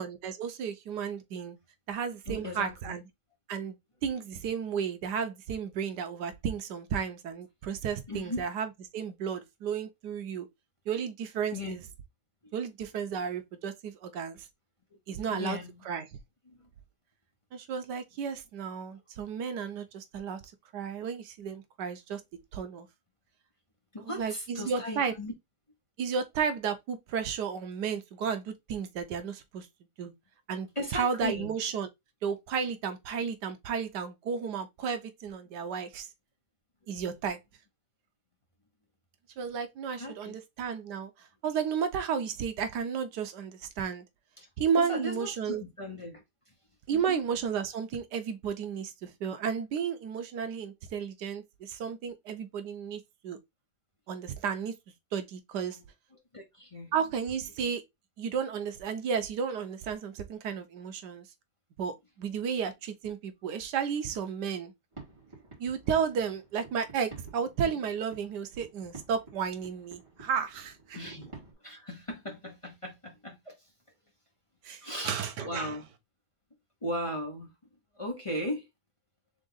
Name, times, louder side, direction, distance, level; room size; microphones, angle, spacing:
voice 1, 0.0-1.6 1.9-3.1 3.5-3.7 4.0-10.5 10.9-11.8 12.5-14.4 15.1-15.6 15.9-16.1 17.5-20.4 20.7-22.9 24.2-25.1 26.0-29.7 30.0-30.1 30.5-31.9 32.2-36.1 36.9-37.4 39.4-41.1 41.4-44.0 44.6-45.6 46.9-53.4 54.1-54.8 55.1-55.8 56.9-57.8 58.2-61.3 61.8-64.7 65.6-71.0 74.6-75.7, right 7 dB, 85° right, 1.4 m, -33 dB
voice 2, 2.2-3.0 8.1-8.5 11.5-11.8 15.2-15.8 16.5-16.7 23.9-25.3 30.7-31.5 40.0-40.4 44.4-44.5 44.8-46.5 46.9-47.2 55.6-55.8 56.3-56.9 67.6-67.7 70.9-73.7 74.8-75.9 76.8-77.5 77.9-78.7, left 1 dB, 25° left, 0.9 m, -37 dB
sound 1, 64.9-71.5, right 3 dB, 15° right, 2.4 m, -51 dB
3.8 x 3.5 x 3.8 m
omnidirectional pair, 1.8 m